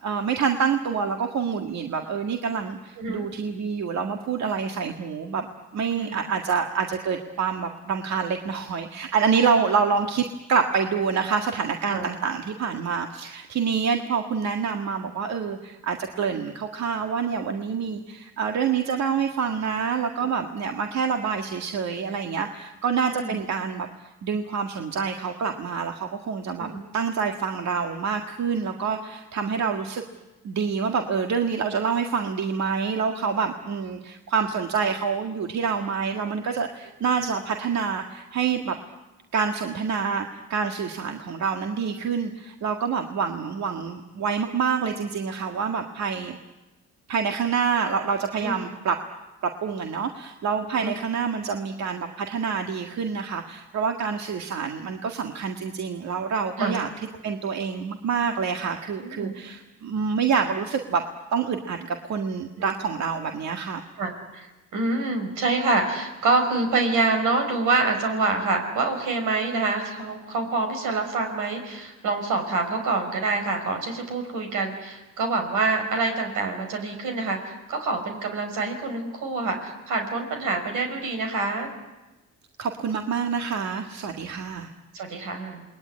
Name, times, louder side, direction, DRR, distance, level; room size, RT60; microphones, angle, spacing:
voice 1, 0.0-5.5 5.7-23.9 24.2-30.0 30.4-38.8 39.3-46.4 47.1-49.0 49.4-56.9 57.2-61.0 61.3-63.8 82.6-84.7, right 6 dB, 65° right, 4 dB, 1.9 m, -27 dB
voice 2, 3.0-3.3 6.0-6.2 11.9-12.0 20.2-20.3 23.1-23.4 26.6-26.8 48.4-48.7 50.8-50.9 56.6-56.8 59.0-59.3 62.6-62.7 64.0-81.7 84.9-85.6, right 3 dB, 85° right, 5 dB, 5.7 m, -26 dB
28.5 x 21.0 x 9.7 m, 1.1 s
cardioid pair, 90°, 30 cm